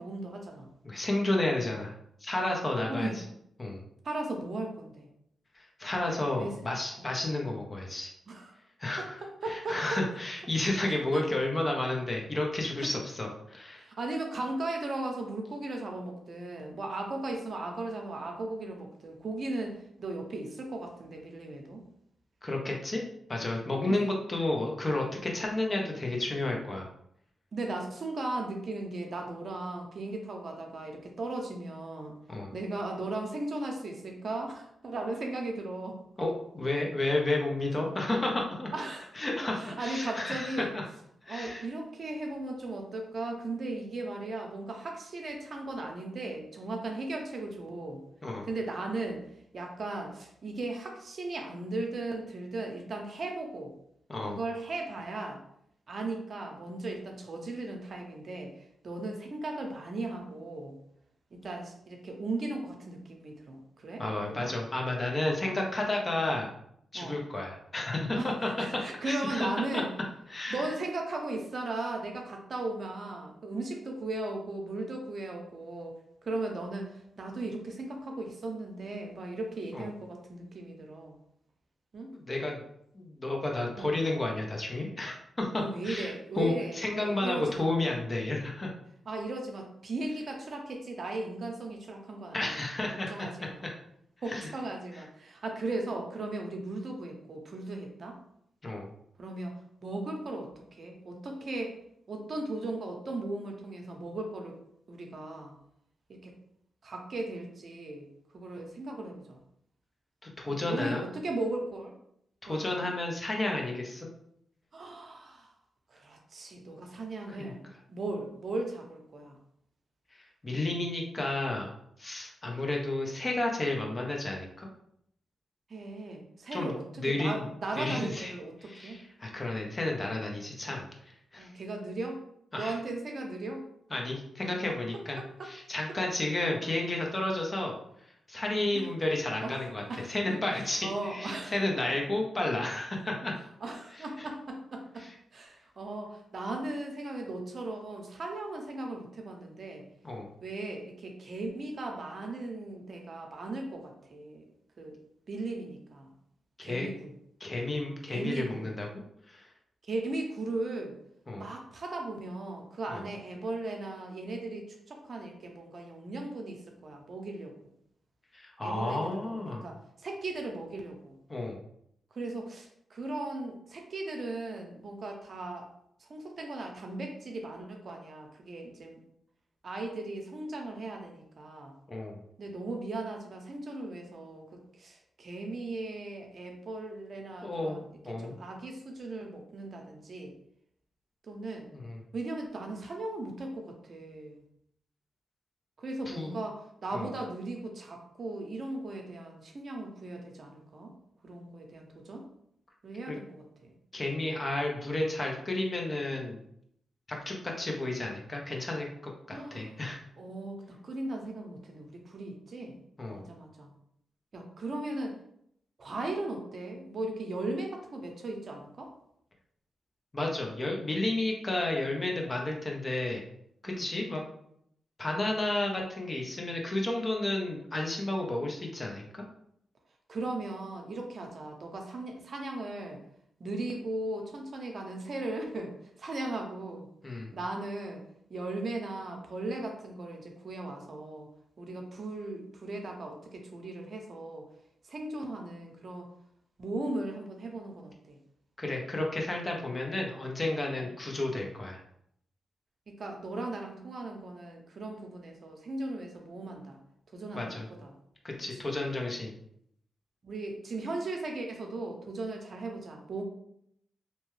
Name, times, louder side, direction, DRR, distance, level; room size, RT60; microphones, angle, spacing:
voice 1, 0.0-0.7 2.9-3.1 4.0-5.1 6.4-6.5 7.0-7.1 8.3-8.5 9.0-10.1 10.9-11.3 12.8-12.9 13.8-21.8 23.9-24.0 27.5-32.2 32.5-36.0 38.7-39.1 39.6-40.7 41.3-48.0 48.4-49.2 49.5-53.7 54.3-55.4 55.9-58.5 58.8-60.8 61.3-64.0 64.4-64.5 66.2-66.3 66.9-67.3 68.2-69.9 70.5-75.9 76.2-81.2 81.9-82.1 83.8-83.9 85.6-87.7 89.1-92.6 93.1-93.6 94.2-98.2 99.2-99.5 99.8-101.7 102.1-104.5 104.9-105.6 106.1-106.3 106.8-108.1 108.3-109.4 110.6-111.9 112.5-112.9 114.7-115.5 115.9-117.6 117.9-119.4 125.7-129.0 131.4-132.2 132.5-133.6 135.2-135.5 138.4-138.9 139.4-141.6 143.6-145.0 145.3-149.8 150.4-154.4 154.8-155.0 155.3-156.1 156.6-157.1 158.1-158.7 159.9-160.9 161.4-167.5 168.6-171.2 172.1-175.7 176.0-179.0 179.6-181.7 182.4-187.8 188.2-190.3 191.3-191.7 192.1-194.4 195.8-200.9 201.2-202.2 202.8-203.4 209.3-209.8 210.2-212.8 213.1-213.7 214.3-215.2 215.8-218.9 223.7-223.9 230.1-233.0 233.4-235.7 236.0-236.9 237.3-238.0 238.3-241.3 241.6-244.4 244.9-246.0 246.6-248.2 252.9-256.8 257.1-257.9 258.5-258.6 260.2-263.2, right 2 dB, 60° right, 2 dB, 0.6 m, -37 dB
voice 2, 0.8-1.9 2.2-3.2 3.6-3.8 5.5-8.1 8.8-9.2 9.5-13.8 22.4-23.0 23.3-26.9 32.3-32.5 36.2-38.7 39.1-40.8 41.2-41.7 48.2-48.5 54.1-54.4 64.0-66.5 66.9-68.5 69.0-69.5 69.7-69.8 70.3-70.7 79.7-79.9 82.1-82.6 82.9-88.7 92.3-93.7 94.3-94.5 98.6-98.9 110.4-111.0 112.4-114.1 117.4-117.5 120.4-121.7 122.0-124.7 126.5-126.7 127.0-127.4 127.7-128.3 128.6-130.8 131.3-131.5 132.5-132.8 133.9-137.8 138.3-143.3 144.2-144.3 145.0-145.1 150.0-150.3 156.6-156.9 157.4-158.9 159.3-159.5 161.3-161.4 162.9-163.0 168.3-169.6 171.3-171.6 181.9-182.2 187.4-187.8 188.0-188.3 191.7-192.0 196.1-196.4 196.9-197.1 203.1-203.2 203.9-206.4 207.3-208.9 209.3-210.0 213.0-213.2 220.1-223.2 223.6-224.2 225.0-229.2 237.0-237.3 248.6-251.8 257.3-257.6 258.2-259.3, left 2 dB, 35° left, 0 dB, 0.8 m, -32 dB
2.9 x 2.2 x 3.1 m, 0.72 s
supercardioid pair, 50°, 0 cm